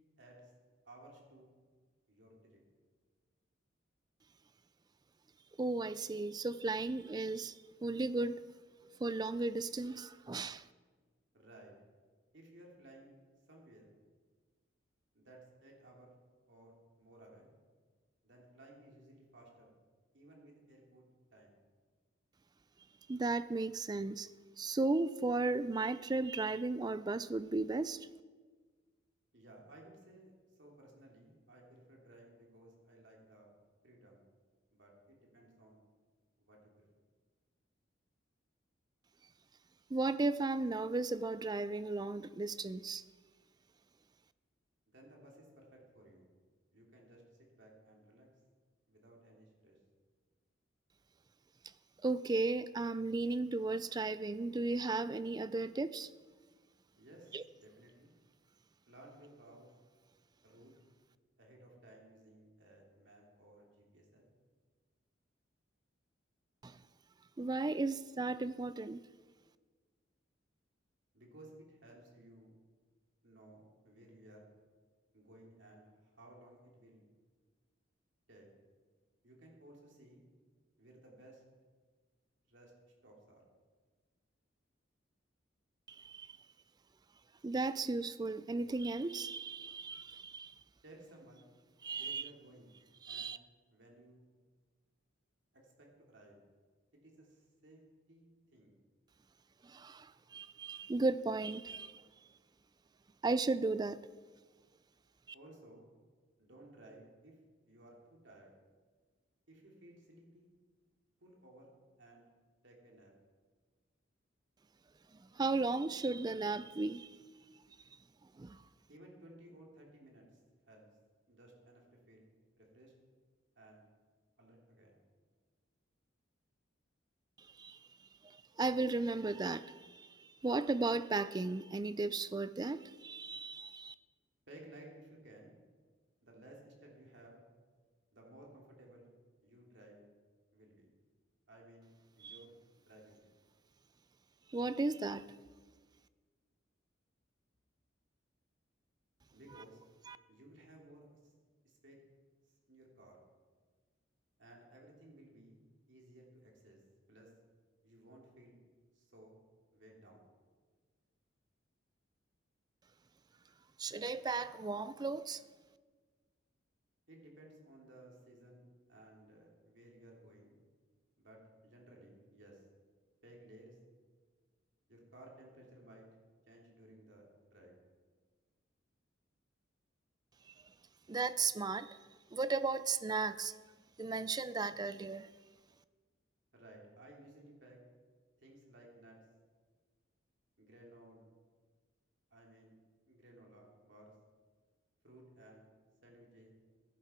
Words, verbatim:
adds hours to your trip. Oh, I see. So flying is only good for longer distance. Right. If you are flying somewhere that's eight hour or more away, then flying is usually faster, even with airport time. That makes sense. So for my trip, driving or bus would be best. Yeah, I would say so personally. I prefer driving because I like the freedom, but it depends on what you prefer. What if I'm nervous about driving a long distance? Then the bus is perfect for you. You can just sit back and relax without any stress. Okay, I'm leaning towards driving. Do you have any other tips? Yes, definitely. Plan your route, route ahead of time using a map or G P S app. Why is that important? Because it helps you know where you are going and how long it will take. You can also see where the best rest stops are. That's useful. Anything else? Tell someone where you are going and when you expect to arrive. It is a safety thing. Good point. I should do that. Also, don't drive if you are too tired. If you feel sleepy, pull over and take a nap. How long should the nap be? Even twenty or thirty minutes helps, just enough to feel refreshed and alert again. I will remember that. What about packing? Any tips for that? Pack light if you can. The less stuff you have, the more comfortable you drive will be. I mean, your driving will. What is that? Because you will have more s- space in your car and everything will be easier to access. Plus, you won't feel so weighed down. Should I pack warm clothes? It depends on the season and uh, where you are going, but generally, yes, pack layers. Your car temperature might change during the drive. That's smart. What about snacks? You mentioned that earlier. Right, I usually pack things like nuts, granola, I mean granola bars, fruit and sandwiches.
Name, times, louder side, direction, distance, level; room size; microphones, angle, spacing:
voice 1, 0.2-0.5 0.8-1.5 2.1-2.6 11.3-11.7 12.3-13.1 13.5-13.9 15.1-16.1 16.5-17.5 18.2-19.7 20.1-21.0 21.3-21.6 29.3-30.3 30.6-33.5 33.8-34.2 34.7-35.8 36.4-36.7 44.9-46.3 46.7-47.2 47.5-48.3 48.9-49.8 57.0-58.1 58.9-59.7 60.4-60.7 61.4-64.2 71.1-72.6 73.2-74.5 75.1-77.0 78.3-78.5 79.2-80.2 80.8-81.4 82.5-83.4 90.8-91.5 91.9-92.8 93.1-93.4 93.7-94.2 95.5-96.4 97.0-97.8 98.1-98.7 105.3-105.9 106.4-107.3 107.7-108.5 109.5-110.5 111.2-111.7 112.0-112.3 112.6-113.1 118.9-120.3 120.7-120.8 121.3-122.3 122.6-122.9 123.5-123.8 124.4-125.0 134.5-135.6 136.2-137.4 138.1-139.1 139.4-140.0 140.5-140.9 141.5-141.9 142.2-142.6 142.8-143.3 149.3-149.8 150.3-151.3 151.6-152.0 152.7-153.2 154.4-155.6 155.9-156.8 157.1-157.3 157.8-158.6 158.9-159.4 159.7-160.3 167.1-170.6 171.2-172.6 173.2-173.8 174.9-176.1 176.5-177.8 186.5-187.8 188.4-189.2 190.6-191.3 192.3-192.7 193.1-194.1 195.0-195.6 196.0-196.5, right 1 dB, 70° right, 2.9 m, -58 dB
voice 2, 5.6-8.4 9.0-10.6 23.1-24.3 24.6-28.1 39.9-43.0 52.0-56.1 57.3-57.4 66.6-66.8 67.4-69.0 85.9-86.4 87.4-90.5 91.8-92.3 93.0-93.4 99.6-102.0 103.2-104.0 115.3-117.2 118.4-118.6 127.6-127.8 128.6-133.9 142.2-142.4 144.5-145.2 150.1-150.2 163.8-165.4 181.1-182.0 182.3-183.5 184.0-185.3, right 3 dB, 20° right, 0.3 m, -35 dB
15.0 x 11.0 x 4.4 m
head